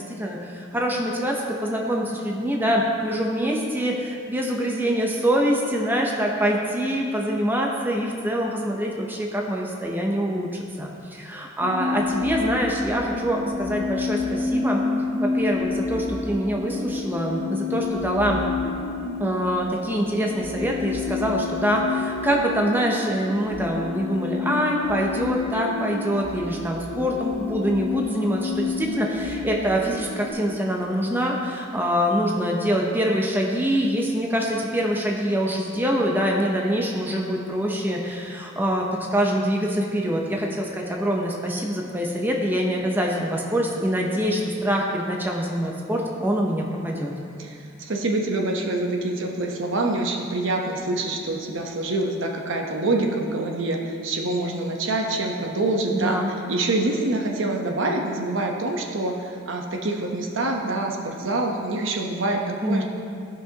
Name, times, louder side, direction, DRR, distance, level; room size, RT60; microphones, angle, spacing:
voice 1, 0.0-10.5 10.8-14.8 15.2-18.4 19.2-38.9 39.1-47.1 55.9-56.3 62.6-62.8, equal, 10° right, -1 dB, 0.7 m, -25 dB
sound 1, 11.6-30.3, left 4 dB, 15° left, 0.9 m, -29 dB
voice 2, 47.4-56.2 56.5-62.8, right 2 dB, 65° right, 1 dB, 0.9 m, -26 dB
15.0 x 5.7 x 2.9 m, 2.4 s
head